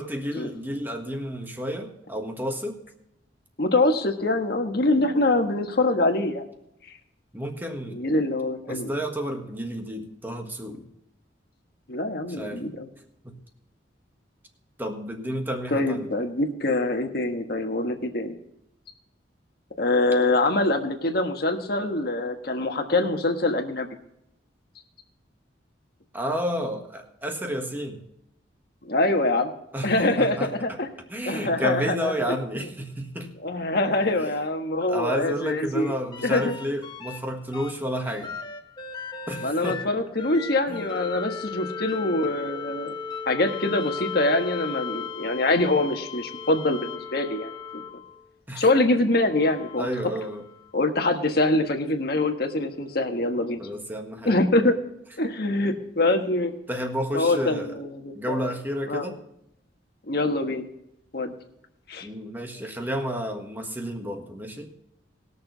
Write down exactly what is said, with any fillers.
جيل جيل قديم شويه او متوسط. متوسط يعني، اه الجيل اللي احنا بنتفرج عليه يعني. ممكن. الجيل اللي هو بس ده كان. يعتبر جيل جديد، طه دسوقي. لا يا عم مش مش عارف. جديد أوي. طب اديني تلميحة طيب تانية. أديك آه، إيه تاني؟ طيب أقول لك إيه تاني. آه عمل قبل كده مسلسل، آه كان محاكاة لمسلسل أجنبي. اه، آسر ياسين. أيوه يا عم. كان بعيد أوي عني. أيوه يا عم، أنا هو عايز أقول آسر لك إن أنا ياسين. مش عارف ليه ما اتفرجتلوش ولا حاجة. ما أنا ما اتفرجتلوش يعني، أنا بس شفت له آه حاجات كده بسيطة يعني. أنا ما يعني عادي، هو مش مش مفضل بالنسبة لي يعني، بس هو اللي جه في دماغي يعني، فقلت أيوه خلاص. آه. قلت حد سهل فجه في دماغي، قلت آسر ياسين سهل، يلا بينا. بس أهم حاجة. بس تحب أخش هو كان. جولة أخيرة كده؟ اه يلا بينا ودي. ماشي، خليها م- ممثلين برضه، ماشي.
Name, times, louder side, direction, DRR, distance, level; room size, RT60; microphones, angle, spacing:
voice 1, 0.0-2.8 7.3-8.1 8.7-10.9 12.4-12.7 13.2-13.4 14.8-16.1 26.1-28.0 29.7-29.9 30.2-30.8 31.1-33.3 34.2-34.3 34.9-38.3 39.3-39.8 40.7-40.9 48.5-48.7 49.8-50.4 53.6-54.4 56.7-57.8 58.1-59.2 62.0-64.7, equal, 10° right, 4 dB, 1.4 m, -31 dB
voice 2, 3.6-6.4 7.9-8.9 11.9-12.9 15.7-18.4 19.8-23.9 28.8-29.5 29.8-30.9 31.2-32.7 33.4-36.0 36.2-36.5 39.4-43.0 43.3-47.8 48.5-49.9 50.7-53.6 54.2-54.7 55.2-56.5 57.1-58.5 58.9-59.0 60.1-60.7 61.1-61.3 61.9-62.1, left 2 dB, 55° left, 4 dB, 1.4 m, -24 dB
sound 1, 36.1-37.2 37.5-48.3 49.2-50.7 52.4-52.5, left 5 dB, 25° left, 0.9 m, -37 dB
20.0 x 6.8 x 3.9 m, 0.78 s
head